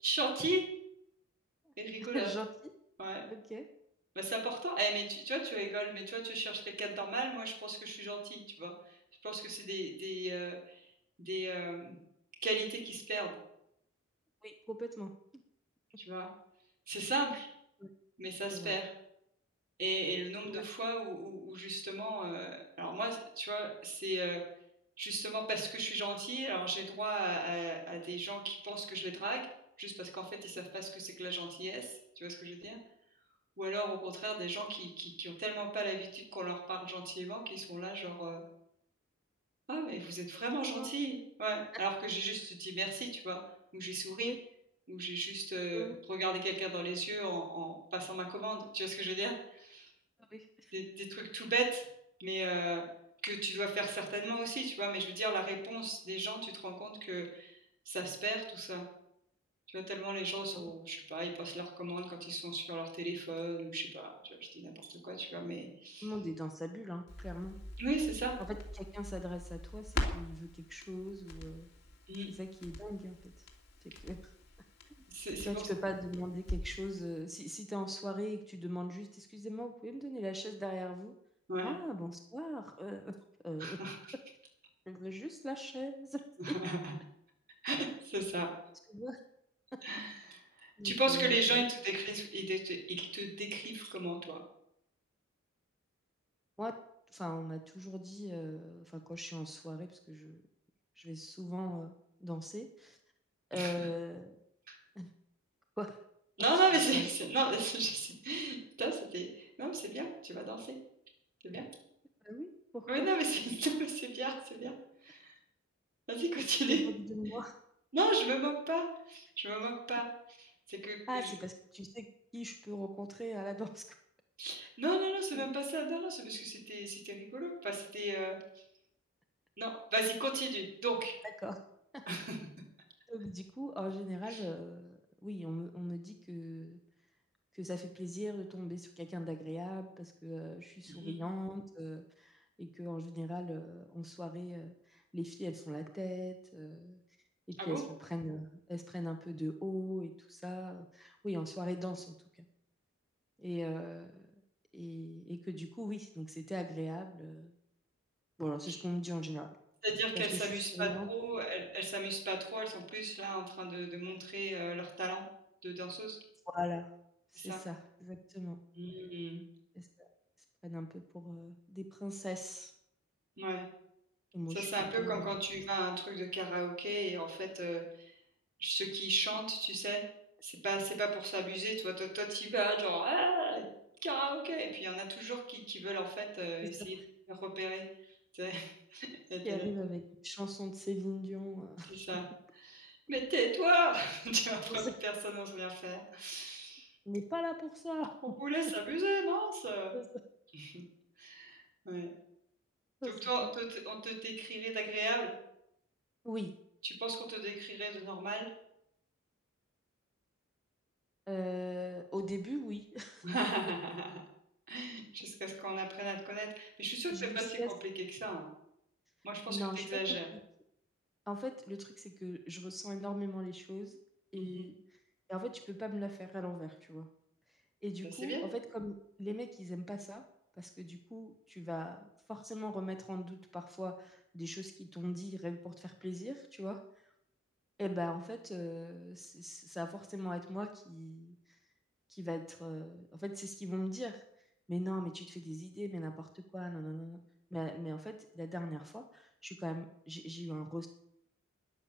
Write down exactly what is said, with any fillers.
Chantier et rigolote. Gentil. Ouais. OK. Bah, c'est important. Eh, mais tu tu vois, tu rigoles, mais tu vois, tu cherches quelqu'un de normal, moi je pense que je suis gentille, tu vois? Je pense que c'est des des, heu, des, hem, qualités qui se perdent. Oui, complètement. Tu vois? C'est simple, Ouais, mais ça c'est se vrai. perd et et le nombre de Ouais. fois où où où justement, heu alors moi, c tu vois, c'est, heu, justement parce que je suis gentille, alors j'ai droit à à à des gens qui pensent que je les drague, juste parce qu'en fait, ils savent pas ce que c'est que la gentillesse, tu vois ce que je veux dire? Ou alors au contraire des gens qui qui qui ont tellement pas l'habitude qu'on leur parle gentiment, qu'ils sont là genre, heu: «Ah mais vous êtes vraiment Bonjour. gentil!» ouais, alors que j'ai juste dit: «Merci», tu vois? Ou j'ai souri, Oui. ou j'ai juste, heu, Mmh. regardé quelqu'un dans les yeux en en passant ma commande, tu vois ce que je veux dire? Ah oui. Des des trucs tout bêtes, mais heu, que tu dois faire certainement aussi, tu vois? Mais je veux dire la réponse des gens, tu te rends compte que ça se perd tout ça. Tu vois, tellement les gens Mmh. sont je sais pas, ils passent leurs commandes quand ils sont sur leur téléphone ou je sais pas, tu vois? Je dis n'importe quoi, tu vois? Mais Tout le monde est dans sa bulle, hein, clairement. oui, c'est En ça. fait, si quelqu'un s'adresse à toi, c'est qu'il veut quelque chose ou heu, c'est ça Mmh. qui est dingue, en fait. C'est que C'est c'est tu vois, pour tu ç peux pas demander quelque chose, heu, si si tu es en soirée et que tu demandes juste: «Excusez-moi, vous pouvez me donner la chaise derrière vous?» Ouais. «Ah bonsoir, heu heu, je veux juste la chaise». C'est ça. Tu vois? Tu Donc penses que les heu, gens, ils ouais. te décrivent ils dé te ils te décrivent comment toi? Moi, enfin, on m'a toujours dit, heu, enfin, quand je suis en soirée, parce que je je vais souvent, heu, danser, heu quoi? Non, non, mais c'est c'est non, je sais putain, c'était non, mais c'est bien, tu vas danser, c'est bien. Bah oui, Ouais, non, pourquoi? mais c'est non, mais c'est bien, c'est bien. Vas-y, Tu te moques continue. de moi? Non, je me moque pas, je me moque pas. C'est que Ah, c'est je parce que tu sais qui je peux rencontrer à la danse, quoi. Non, non, non, c'est même pas ça. Non, non, c'est parce que c'était c'était rigolo. Enfin, c'était, heu non, vas-y, continue, donc D'accord. Donc du coup, en général, heu, oui, on me on me dit que que ça fait plaisir de tomber sur quelqu'un d'agréable parce que, heu, je suis Mmh mh. souriante, heu et qu'en général, heu, en soirée, heu, les filles, elles font la tête, heu et Ah puis elles se bon? prennent, heu, elles se prennent un peu de haut et tout ça. Oui, en soirée danse, en tout cas et heu et et que du coup, oui, donc c'était agréable, heu, voilà, c'est ce qu'on me dit en général. C'est-à-dire Parce qu'elles que je suis s'amusent pas souriante. trop, elles elles s'amusent pas trop, elles sont plus là en train de de montrer, heu, leur talent de danseuse? Voilà, C'est c'est ça? ça, exactement. Mmh. C'est ça. Elles se prennent un peu pour, heu, des princesses Ouais. et moi, Ça, je suis c'est un peu plutôt, comme heu quand tu vas à un truc de karaoké et en fait, heu, ceux qui chantent, tu sais, c'est pas c'est pas pour s'amuser, tu vois? Toi toi, tu y vas genre: «Ah! Karaoké!» et puis il y en a toujours qui qui veulent en fait, heu, c'est ça, essayer de te repérer, tu sais? Et qui tu es là arrive avec une chanson de Céline Dion, heu C'est ça. «Mais tais-toi!» Tu vois? C'est ça. Personne n'ose rien faire. «On n'est pas là pour ça!» «On voulait s'amuser, mince!» C'est ça. Ouais. Ah, Donc c'est toi, on clair. te t on te décrirait d'agréable? Oui. Tu penses qu'on te décrirait de normal? Heu, au début, oui. Jusqu'à ce qu'on apprenne à te connaître. Mais je suis sûre que c'est pas si Jusqu'à ce compliqué que ça, hein. Moi, je pense que Non, tu c'est pas exagères. compliqué. En fait, le truc, c'est que je ressens énormément les choses Mmh mh. et et en fait, tu peux pas me la faire à l'envers, tu vois? Et du Bah, c'est coup, bien. en fait, comme les mecs, ils aiment pas ça, parce que du coup, tu vas forcément remettre en doute parfois des choses qu'ils t'ont dit rien que pour te faire plaisir, tu vois? Et bah, en fait, heu, c c ça va forcément être moi qui qui va être, heu en fait, c'est ce qu'ils vont me dire: «Mais non, mais tu te fais des idées, mais n'importe quoi, non, non, non, non». Mais mais en fait, la dernière fois, je suis quand même j'ai j'ai eu un res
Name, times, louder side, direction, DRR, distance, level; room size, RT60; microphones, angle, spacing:
voice 1, 0.0-0.6 1.8-2.3 3.0-3.2 4.2-8.7 9.2-10.8 11.2-12.0 12.4-13.4 16.0-16.3 16.9-17.5 18.2-18.9 19.8-24.4 25.0-29.5 29.8-32.8 33.6-38.4 39.7-43.4 43.7-44.3 44.9-49.9 50.7-51.8 52.2-52.9 53.2-57.6 57.9-58.8 59.7-66.1 67.8-68.3 72.1-72.3 75.1-75.7 81.5-81.7 83.6-84.1 86.4-87.0 87.6-88.5 89.8-94.4 103.5-103.9 104.7-104.8 106.4-110.8 111.4-111.6 112.9-114.7 115.0-115.3 116.1-116.8 117.9-120.1 120.7-121.3 124.4-128.4 129.6-131.2 132.1-132.4 134.3-134.4 140.9-141.2 147.6-147.8 158.7-158.8 159.8-165.2 165.6-166.2 167.4-167.6 168.7-169.4 173.4-173.6 174.5-178.1 178.6-180.0 180.4-183.7 184.0-187.0 187.3-187.8 188.3-189.7 191.9-192.3 192.6-196.9 198.2-200.0 200.5-200.8 201.2-202.1 203.0-205.3 207.0-208.5 213.2-214.2 214.7-218.5 219.2-220.3 224.4-224.7 228.2-228.4, right 2 dB, 45° right, 1 dB, 3.7 m, -36 dB
voice 2, 2.1-2.5 3.3-3.6 14.4-15.4 17.8-17.9 18.5-18.8 20.4-20.6 30.5-30.6 40.3-41.2 44.2-44.4 45.7-46.0 50.3-50.7 60.5-60.7 66.0-67.6 68.4-68.5 68.7-71.7 72.3-73.5 74.0-74.2 75.4-81.1 81.6-83.1 83.4-83.8 84.9-86.2 86.5-86.6 88.9-89.2 90.8-91.7 96.6-96.7 97.1-100.4 101.0-101.9 102.2-103.0 103.5-104.3 104.9-105.1 105.8-106.0 106.9-107.1 112.2-113.1 116.4-117.5 121.1-122.1 122.3-123.9 125.3-125.4 131.4-131.6 133.1-136.8 137.5-147.0 147.5-152.5 153.4-154.3 154.7-157.5 158.4-159.5 160.1-161.1 166.5-166.9 167.3-168.6 169.7-170.1 170.6-172.7 174.3-174.7 175.0-175.3 186.9-187.0 189.4-192.0 194.7-194.9 197.1-198.2 199.9-200.1 203.0-203.1 203.4-203.5 206.2-206.5 211.3-213.3 217.1-217.7 219.5-220.4 221.3-224.0 224.3-224.7 225.3-227.1 227.8-230.2 230.6-236.8 237.8-241.3 242.1-244.2 244.7-247.2 247.5-250.9, equal, ahead, 4 dB, 1.0 m, -41 dB
Crackle, 67.1-76.9 77.2-77.3, left 1 dB, 55° left, 2.6 m, -43 dB
13.0 x 10.5 x 7.0 m, 0.74 s
head